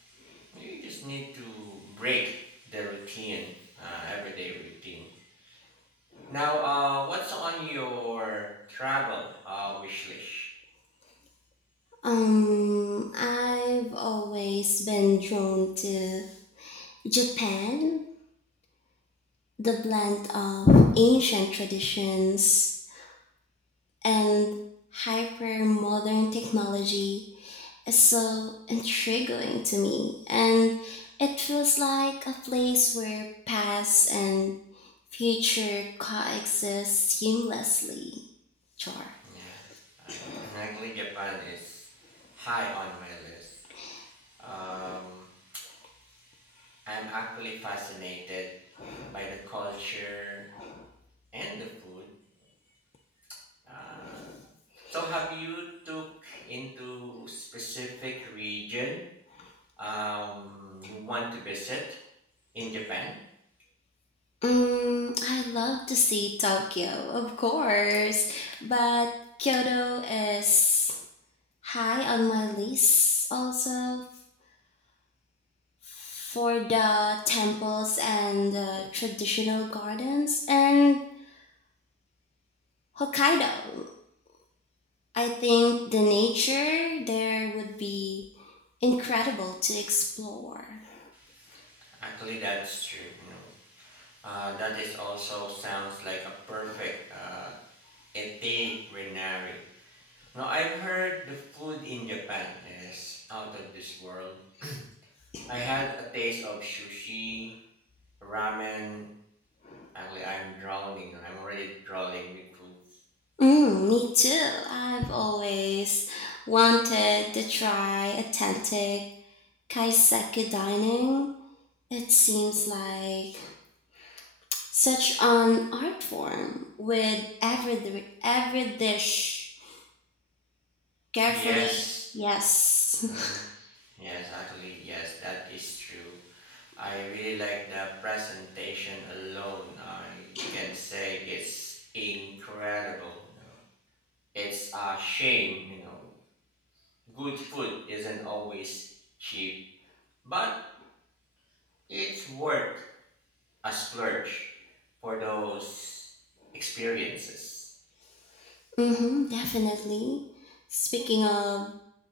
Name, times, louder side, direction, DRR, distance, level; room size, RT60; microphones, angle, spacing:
voice 1, 0.0-5.6 6.3-10.5 39.2-45.6 46.9-48.5 49.1-50.5 51.3-52.1 53.7-54.2 54.9-59.0 59.8-62.0 62.5-63.1 91.1-104.8 105.5-107.5 108.2-109.1 109.9-112.8 131.3-132.1 132.9-143.6 144.3-146.1 147.1-148.8 149.2-149.5 150.2-150.5 151.9-152.8 153.6-154.5 155.0-156.1 156.5-157.7, equal, 10° right, -6 dB, 2.5 m, -35 dB
voice 2, 12.0-16.2 16.6-18.0 19.6-23.1 24.0-24.5 24.9-34.5 35.1-38.2 38.8-39.1 39.4-39.6 40.1-40.6 43.7-44.0 44.8-45.0 48.8-49.1 50.5-50.9 54.0-54.4 54.8-54.9 59.4-59.5 60.8-60.9 64.4-69.1 69.4-71.0 71.6-74.0 75.9-81.0 83.0-83.8 85.1-88.5 88.8-91.1 105.3-105.5 109.7-109.9 113.4-119.0 119.7-121.3 121.9-123.5 124.0-124.2 124.5-126.5 126.8-129.8 131.1-131.8 132.1-133.5 140.3-140.6 147.4-147.5 158.4-161.8, left 3 dB, 35° left, 3 dB, 0.4 m, -26 dB
10.5 x 3.9 x 2.4 m, 0.73 s
head